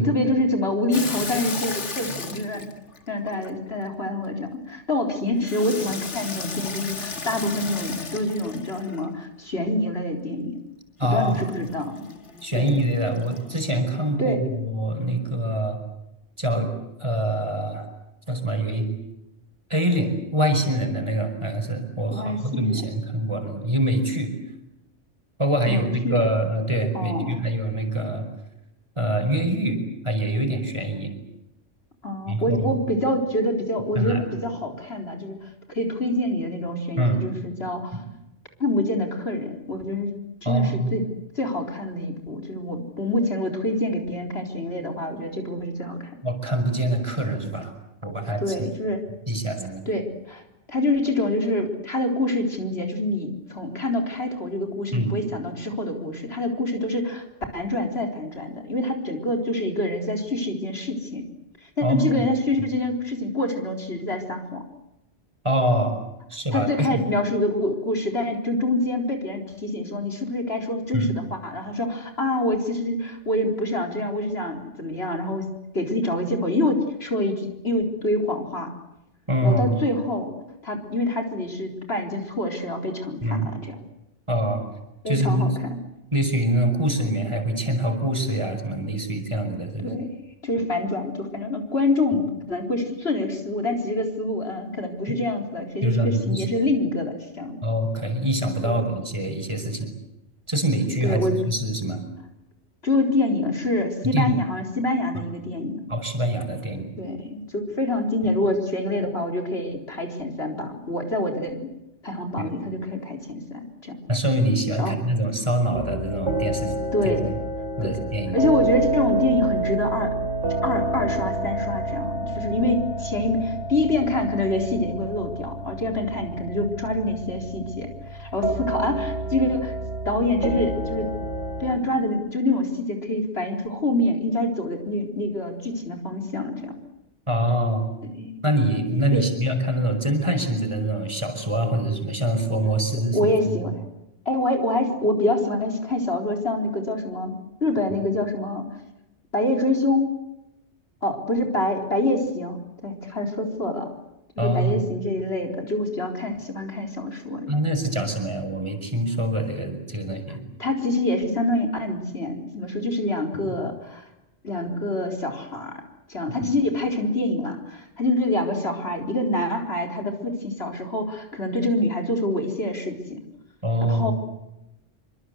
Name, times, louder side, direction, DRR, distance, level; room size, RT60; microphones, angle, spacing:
voice 1, 0.0-2.7 3.1-10.6 11.0-12.0 12.5-12.7 14.2-14.4 22.1-22.8 25.7-26.2 26.9-27.4 32.0-38.0 38.6-40.1 40.4-41.0 41.4-46.1 48.4-49.0 49.9-50.4 50.7-57.2 57.5-61.3 61.8-64.6 66.5-75.5 75.7-78.7 79.4-80.3 80.6-83.2 83.7-83.8 85.0-85.5 89.8-90.1 90.4-97.6 98.6-98.9 101.0-101.4 102.8-105.8 107.0-111.7 112.0-114.0 114.8-115.0 116.9-117.3 117.8-117.9 118.3-120.1 120.6-129.8 130.0-131.1 131.6-136.7 138.1-138.3 139.1-139.2 143.1-143.8 144.3-147.3 147.6-148.7 149.3-150.2 151.0-153.9 154.4-157.6 160.6-164.1 164.4-165.8 166.1-173.2 173.9-174.1, left 1 dB, 60° left, 3 dB, 4.4 m, -26 dB
Water tap faucet / Sink (filling or washing), 0.9-3.9 5.4-9.2 11.2-13.7, left 4 dB, 80° left, 2.5 m, -35 dB
voice 2, 11.0-11.4 12.4-15.8 16.4-16.7 17.0-17.9 18.3-18.9 19.7-24.3 25.4-28.3 29.0-31.1 32.3-32.7 34.0-34.2 37.0-37.2 37.9-38.0 40.4-41.0 46.2-47.7 48.0-48.7 49.3-49.9 54.9-55.2 61.8-62.1 65.4-66.0 66.3-67.0 70.9-71.1 79.3-79.7 83.2-83.5 84.3-84.6 85.1-85.6 86.1-89.9 95.1-95.2 95.8-96.5 97.6-99.9 100.5-102.0 104.0-104.4 105.9-106.9 108.2-108.3 112.4-112.5 114.1-116.8 117.0-117.1 117.8-118.4 137.3-137.8 138.4-143.3 147.9-148.0 154.4-154.8 157.5-160.4 166.4-166.5 173.6-174.1, right 1 dB, 25° right, 6 dB, 5.3 m, -24 dB
sound 1, 115.7-131.8, right 1 dB, 85° right, 3.8 m, -29 dB
27.0 x 25.5 x 8.0 m, 0.89 s
omnidirectional pair, 1.2 m